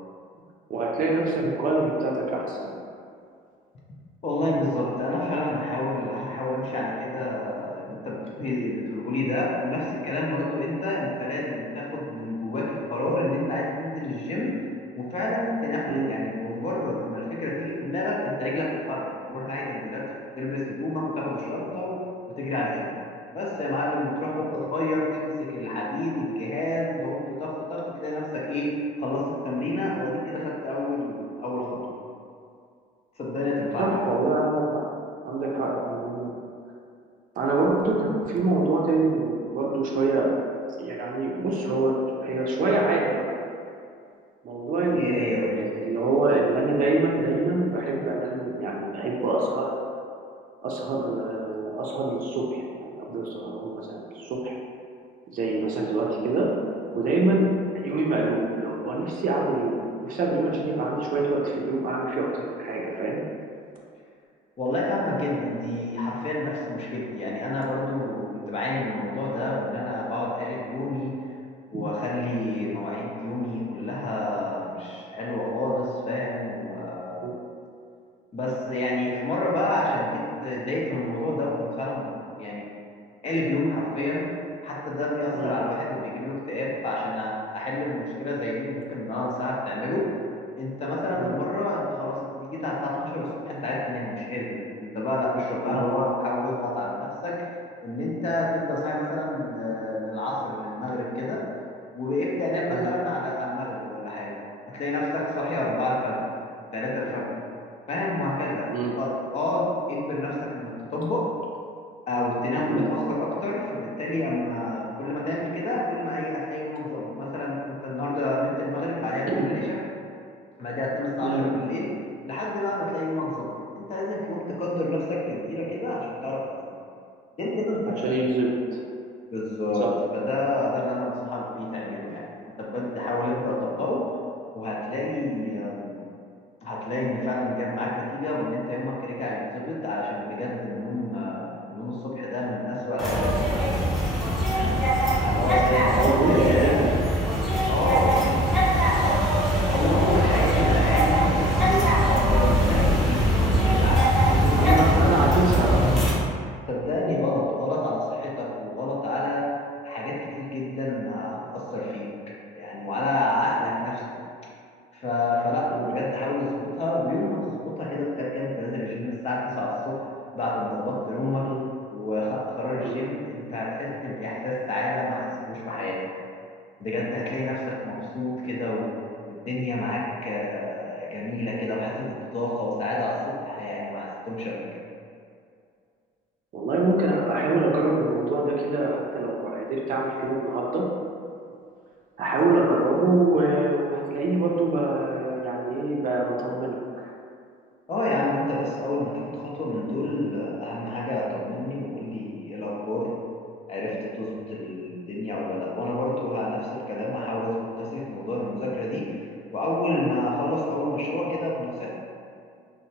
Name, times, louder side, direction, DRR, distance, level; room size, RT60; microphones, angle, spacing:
voice 1, 0.7-2.8 15.9-16.1 33.8-34.8 35.2-36.4 37.4-40.3 40.8-41.9 42.2-43.3 44.4-49.9 50.6-54.6 55.3-56.5 56.9-63.2 71.7-71.8 77.2-77.4 85.3-85.5 91.1-91.3 95.7-95.9 102.7-102.9 108.7-108.9 112.7-112.9 119.3-119.5 121.2-121.5 127.9-128.6 129.8-129.9 145.9-147.0 154.6-155.9 165.7-165.9 171.4-171.6 172.8-173.0 186.5-190.8 192.2-196.8, right 2 dB, 55° right, -2 dB, 0.5 m, -25 dB
voice 2, 4.2-14.6 14.9-22.0 22.3-22.9 23.3-28.7 29.0-32.0 33.2-34.0 44.9-45.6 64.6-71.2 71.7-77.3 78.3-82.6 83.2-84.2 84.6-90.1 90.6-97.4 97.8-101.4 101.9-104.4 104.7-106.3 106.7-107.3 107.9-111.3 112.1-119.8 120.6-121.9 122.2-126.7 127.4-128.0 129.3-129.8 130.1-132.3 132.6-134.0 134.5-136.0 136.6-144.2 144.5-144.8 145.2-146.9 147.7-149.1 149.7-154.0 154.3-155.2 156.7-159.5 159.8-162.1 162.5-164.0 164.9-170.1 170.3-171.4 171.9-176.1 176.8-178.9 179.2-184.8 197.9-203.1 203.7-211.9, left 1 dB, 40° left, -4 dB, 0.5 m, -29 dB
sound 1, 143.0-156.1, equal, ahead, 0.7 m, -22 dB
2.7 x 2.1 x 2.7 m, 2.3 s
cardioid pair, 110°, 17 cm